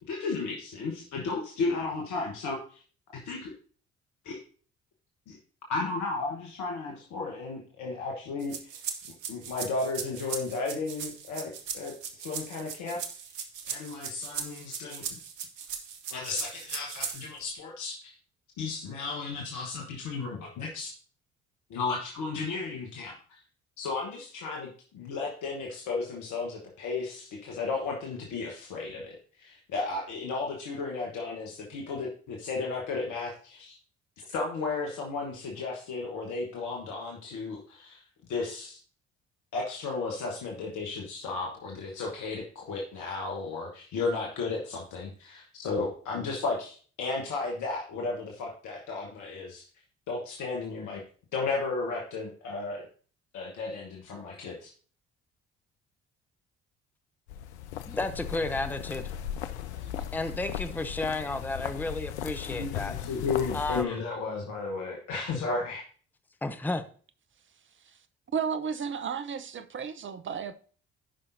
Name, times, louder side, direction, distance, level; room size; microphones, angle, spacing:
voice 1, 0.1-2.8 3.1-3.5 4.2-4.4 5.3-5.4 5.7-8.8 9.3-13.0 13.6-15.2 16.1-18.1 18.6-20.9 21.7-23.4 23.8-33.8 34.2-38.0 38.3-38.8 39.5-49.6 50.1-51.0 51.3-52.9 53.3-54.7 62.5-65.8, left 4 dB, 60° left, 1.5 m, -34 dB
sound 1, 8.4-17.5, right 7 dB, 70° right, 1.1 m, -38 dB
sound 2, 57.3-63.9, left 10 dB, 80° left, 0.5 m, -37 dB
voice 2, 57.9-59.1 60.1-63.0 63.5-64.0 66.4-66.8, left 2 dB, 5° left, 0.8 m, -32 dB
voice 3, 68.3-70.5, right 6 dB, 35° right, 0.8 m, -33 dB
15.0 x 5.5 x 2.7 m
figure-of-eight pair, 45°, 33 cm